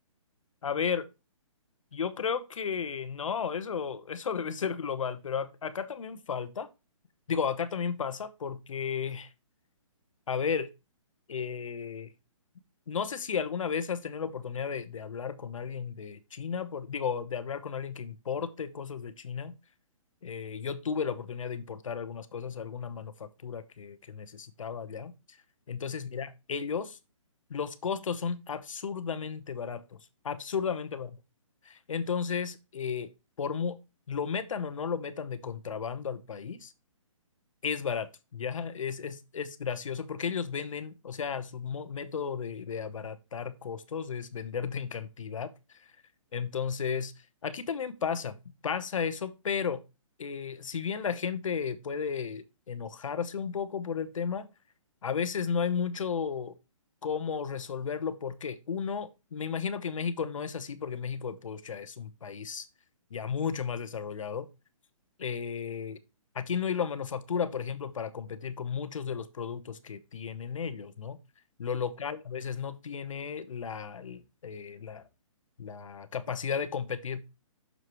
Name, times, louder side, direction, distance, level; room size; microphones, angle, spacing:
voice 1, 0.6-1.1 1.9-6.7 7.3-9.3 10.3-10.7 11.3-12.1 12.9-19.5 20.2-25.4 25.7-27.0 27.5-30.0 30.2-31.1 31.6-33.1 33.4-33.8 34.1-36.7 37.6-45.5 45.8-45.9 46.3-47.1 47.4-48.4 48.6-49.8 50.2-54.5 55.0-56.5 57.0-62.7 63.1-64.5 65.2-66.0 66.3-71.2 71.6-75.0 75.6-77.2, left 6 dB, 70° left, 1.0 m, -34 dB
7.7 x 6.7 x 3.0 m
hypercardioid pair, 165°, 17 cm